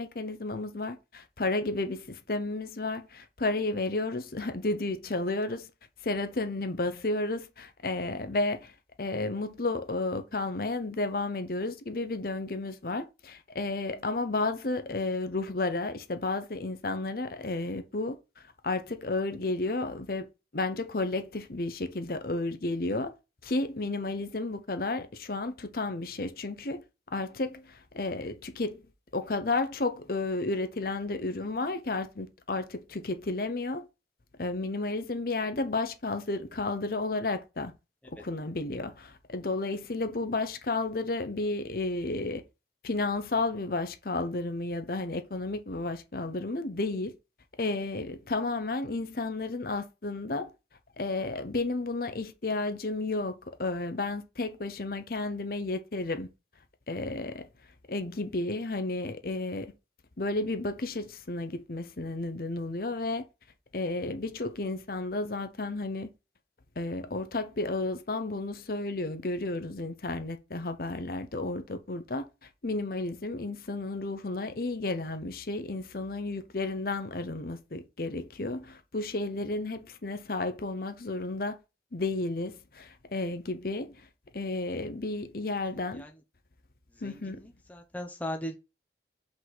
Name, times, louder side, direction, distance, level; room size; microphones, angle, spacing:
voice 1, 0.0-5.7 6.0-8.7 9.0-20.3 20.5-23.1 23.4-26.8 27.1-28.8 29.1-33.8 34.4-37.7 38.1-42.4 42.8-47.1 47.6-50.5 51.0-56.3 56.9-57.5 57.9-59.7 60.2-63.3 63.7-66.1 66.8-81.6 81.9-84.1 84.3-86.0 87.0-87.4, left 2 dB, 55° left, 0.8 m, -32 dB
voice 2, 87.0-88.5, left 1 dB, 10° left, 0.7 m, -38 dB
5.3 x 4.1 x 6.1 m
head